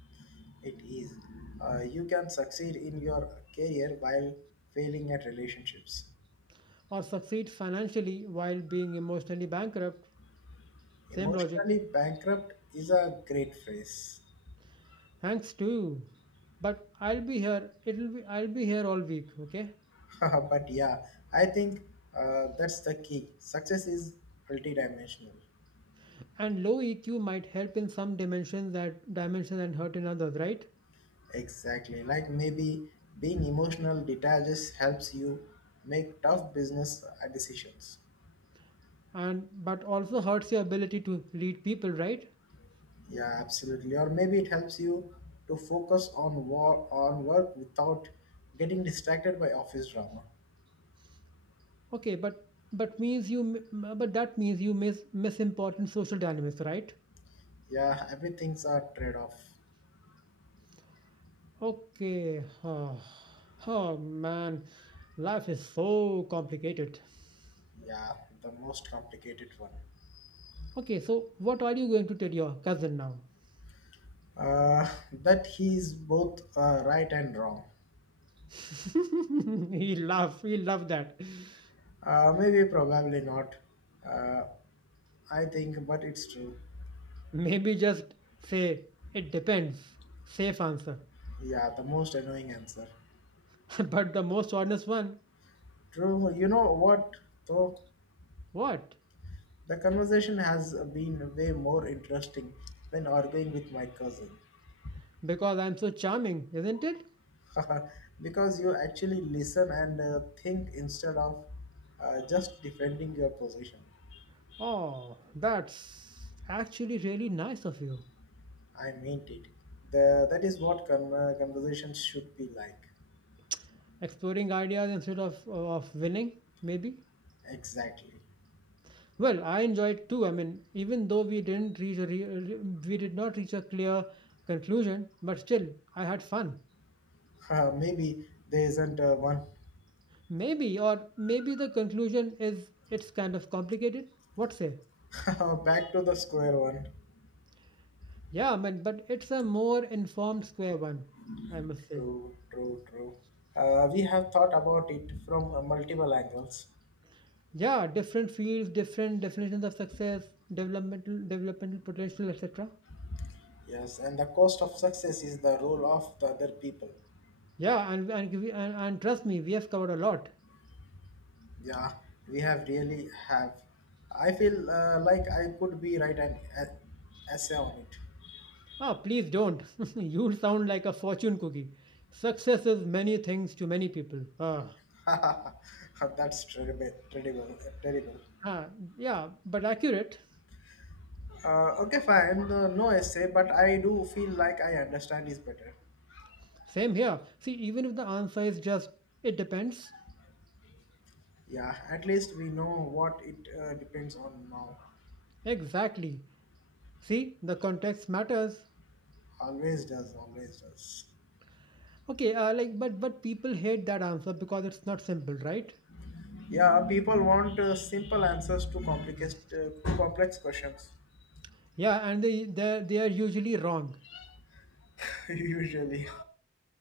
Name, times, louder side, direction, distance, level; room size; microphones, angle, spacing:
voice 1, 0.6-4.4 4.8-6.0 11.1-12.4 12.7-14.1 20.1-21.0 21.3-21.8 22.1-24.1 24.5-25.3 31.3-32.8 33.2-35.4 35.8-37.9 43.1-45.1 45.5-48.0 48.6-50.2 57.7-59.3 67.8-68.2 68.4-69.7 70.6-70.7 74.4-77.6 82.0-83.5 84.0-84.5 85.3-86.6 91.4-92.9 95.9-97.1 97.5-97.7 99.7-102.5 102.9-104.3 107.6-107.9 108.2-111.4 112.0-113.7 114.5-114.7 118.7-119.4 119.9-122.7 127.4-127.9 137.4-138.2 138.5-139.4 145.1-146.9 151.3-153.1 153.5-156.6 163.2-163.3 163.7-166.9 171.6-171.9 172.3-173.5 174.1-176.7 177.2-177.8 178.2-178.9 185.1-188.2 191.3-195.7 196.2-196.3 201.5-204.9 209.4-211.0 216.1-220.9 224.1-224.3 225.0-226.2, left 3 dB, 75° left, 1.4 m, -30 dB
voice 2, 6.9-9.9 11.1-11.6 15.2-16.1 16.6-19.7 26.1-30.7 39.1-42.2 51.9-52.4 52.7-56.9 61.6-63.3 63.6-64.9 65.2-67.0 70.8-73.2 78.5-81.6 87.3-88.1 88.4-88.8 89.1-89.9 90.3-91.0 93.7-95.2 98.5-98.9 105.2-107.0 114.6-116.1 116.5-118.0 123.5-123.6 124.0-126.3 126.6-127.0 128.9-134.2 134.5-136.6 140.3-144.1 144.4-144.8 148.3-151.0 151.5-152.1 157.5-162.7 167.6-170.3 178.8-181.7 182.1-184.8 188.4-190.2 196.7-198.9 199.2-199.9 205.4-206.2 207.0-208.6 212.1-215.7 219.2-219.3 221.8-224.0, right 2 dB, 25° right, 0.6 m, -32 dB
20.0 x 14.0 x 2.6 m
head